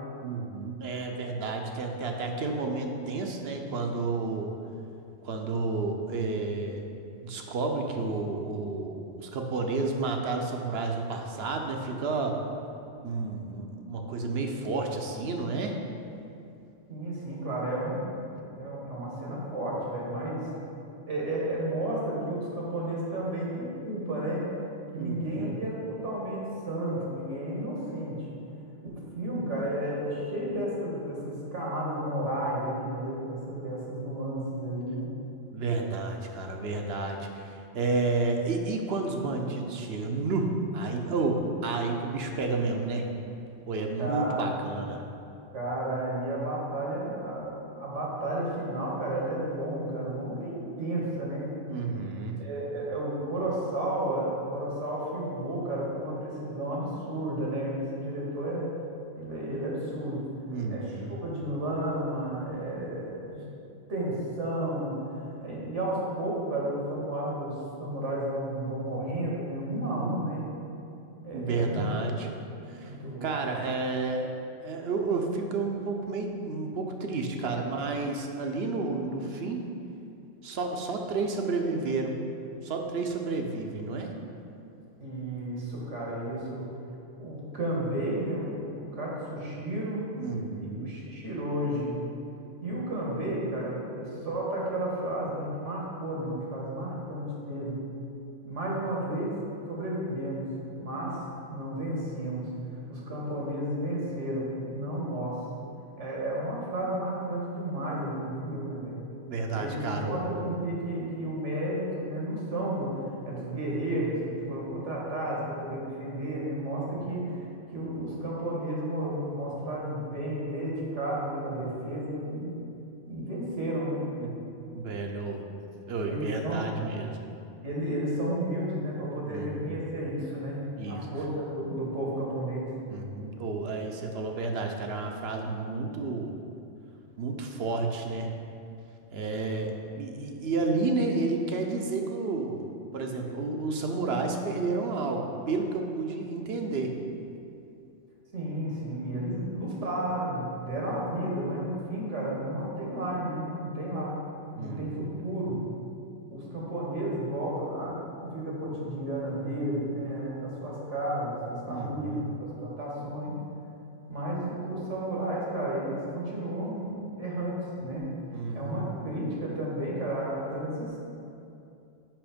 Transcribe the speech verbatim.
É verdade, tem, tem até aquele momento tenso, né? Quando, quando é, descobre que o, o- os camponeses mataram os samurais no passado, né? Fica um- uma coisa meio forte assim, não é? Sim, sim, claro, é um, é um- é uma cena forte, velho, mas é, é- é- mostra que os camponeses também têm culpa, né? Que ninguém aqui é Uhum. totalmente santo, ninguém é inocente. O filme, cara, é, é cheio dessas, dessas camadas morais aí, entendeu? Dessa, dessas nuances aí, né? Verdade, cara, verdade. É, e, e quando os bandidos chegam, nu, aí, oh, aí que o bicho pega mesmo, né? Pô, é muito bacana. Cara, aí a batalha, a, a batalha final, cara, ela é longa, longa e intensa, né? Uhum. É, é, o Kurosawa, o Kurosawa filmou, cara, com uma precisão absurda, né? Esse diretor é, ele, é ele é absurdo. É Uhum. chuva de lama, é tensão, é, e aos poucos, cara, os samurais, os samurais vão, vão morrendo, né? Um a um, né? É, é muito Verdade. louco, muito louco. Cara, é, é, eu, eu fico um pouco meio, um pouco triste, cara, mas ali no, no fim, só, só três sobreviveram. Só três sobrevivem, não é? Isso, cara, isso. O Kanbei, né? O Katsushiro e o Uhum. Shishiroji. E o Kanbei, cara, ele solta aquela frase, né, que marcou, né, uma frase marcante dele. Mais uma vez sobrevivemos, mas não vencemos. Os camponeses venceram e não nós. É, é uma frase marcante demais ali no filme, velho. Verdade, Ele cara. mostra que, que, que, que o mérito, né, não são do, é dos guerreiros que foram contratados para poder defender, né? Mostra que, que os camponeses mo- mostraram empenho dedicado ali na defesa e, e venceram, né? Velho, oi, Eles são, verdade mesmo. ele- eles são humildes, né, para poder Uhum. reconhecer isso, né? A Isso. força do, do povo camponês. Uhum. Ou aí você falou a verdade, cara. É uma frase muito, muito forte, né? É, e, e- e ali, né, ele quer dizer que, o, por exemplo, o- os samurais perderam algo, pelo que eu pude entender. Sim, sim, e eles lutaram, deram a vida, mas no fim, cara, não tem lar, né? Não tem lar, não tem Uhum. futuro. Os camponeses voltam à vida cotidiana deles, né? Das suas casas, das suas famílias, das Uhum. suas plantações. Mas o- os samurais, cara, eles continuam errantes, né? É uma Uhum. crítica também, cara, a grandes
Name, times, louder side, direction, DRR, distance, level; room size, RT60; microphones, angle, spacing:
voice 1, 0.2-4.5 5.2-6.8 7.2-12.4 13.0-15.8 25.0-25.6 35.5-43.1 43.7-45.0 51.7-52.4 60.5-61.1 69.9-70.1 71.3-72.3 72.7-72.9 73.2-74.3 74.6-79.7 80.4-82.2 82.6-84.1 90.2-90.9 109.3-110.2 124.2-124.3 124.7-125.4 125.9-127.2 129.3-129.8 130.8-131.1 132.9-136.3 137.2-138.3 139.1-142.6 142.9-146.9 154.6-154.9 161.7-162.3 168.3-168.9, right 3 dB, 65° right, 3 dB, 0.9 m, -31 dB
voice 2, 16.9-20.5 21.1-24.5 24.9-28.3 28.8-35.1 44.0-44.5 45.5-51.5 52.4-58.7 59.2-60.2 60.7-63.4 63.9-70.4 71.2-71.8 72.7-73.3 85.0-86.7 87.2-90.1 90.6-91.9 92.6-97.7 98.4-99.3 99.7-100.5 100.8-101.2 101.5-102.5 102.9-105.4 106.0-109.0 109.5-112.9 113.3-117.5 117.7-122.6 123.1-124.1 126.1-126.7 127.6-130.6 130.9-132.7 148.3-154.2 154.6-155.6 156.3-163.4 164.1-168.1 168.5-171.0, right 1 dB, 90° right, -4 dB, 1.9 m, -32 dB
6.1 x 5.3 x 5.0 m, 2.6 s
omnidirectional pair, 1.2 m